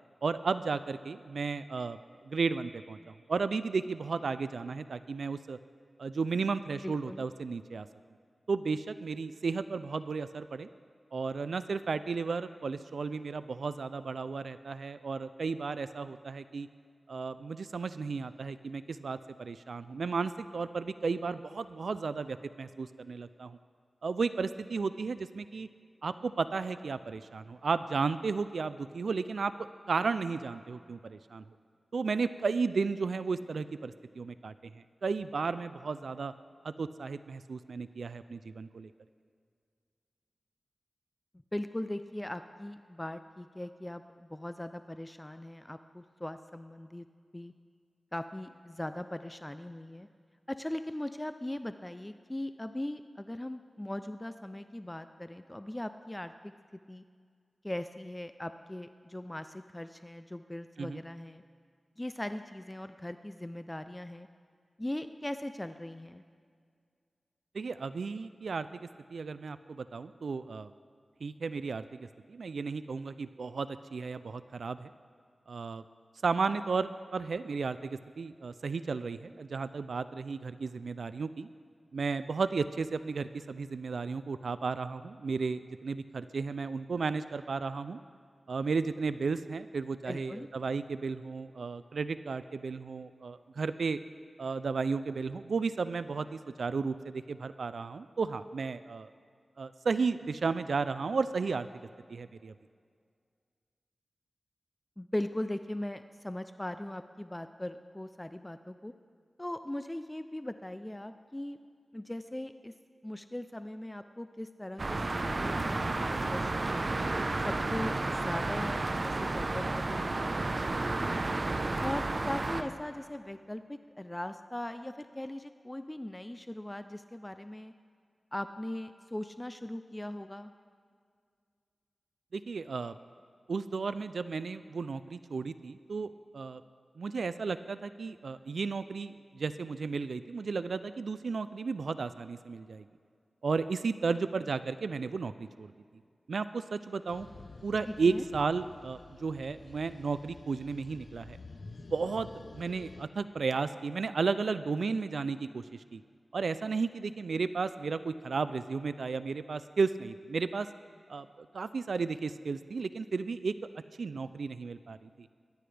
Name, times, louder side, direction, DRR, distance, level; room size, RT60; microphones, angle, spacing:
voice 1, 0.2-2.0 2.2-3.0 3.3-5.6 6.0-7.9 8.5-10.7 11.1-16.7 17.1-23.6 24.0-25.7 26.0-29.5 29.9-31.4 31.9-36.3 36.6-38.9 60.8-61.0 67.5-70.7 71.2-74.9 75.5-75.8 76.2-81.5 81.9-88.0 88.5-94.0 94.4-99.1 99.6-101.7 102.1-102.5 132.3-133.0 133.5-136.1 136.3-136.6 137.0-142.9 143.4-145.7 146.3-147.3 147.6-151.4 151.9-156.0 156.3-160.7 161.1-163.5 164.0-165.3, right 4 dB, 80° right, 13 dB, 0.3 m, -34 dB
voice 2, 6.8-7.2 41.5-47.1 47.3-47.5 48.1-50.1 50.5-56.5 56.9-57.0 57.6-61.4 62.0-64.3 64.8-66.2 90.1-90.5 105.0-108.9 109.4-111.6 111.9-112.7 113.0-116.9 117.4-121.2 121.8-127.7 128.3-130.5 147.9-148.3, left 1 dB, 15° left, 10 dB, 0.4 m, -39 dB
sound 1, 114.8-122.6, right 2 dB, 50° right, 0.8 m, -32 dB
sound 2, 147.1-153.1, left 3 dB, 65° left, 0.8 m, -50 dB
22.0 x 11.5 x 3.4 m, 2.1 s
cardioid pair, 55°, 0 cm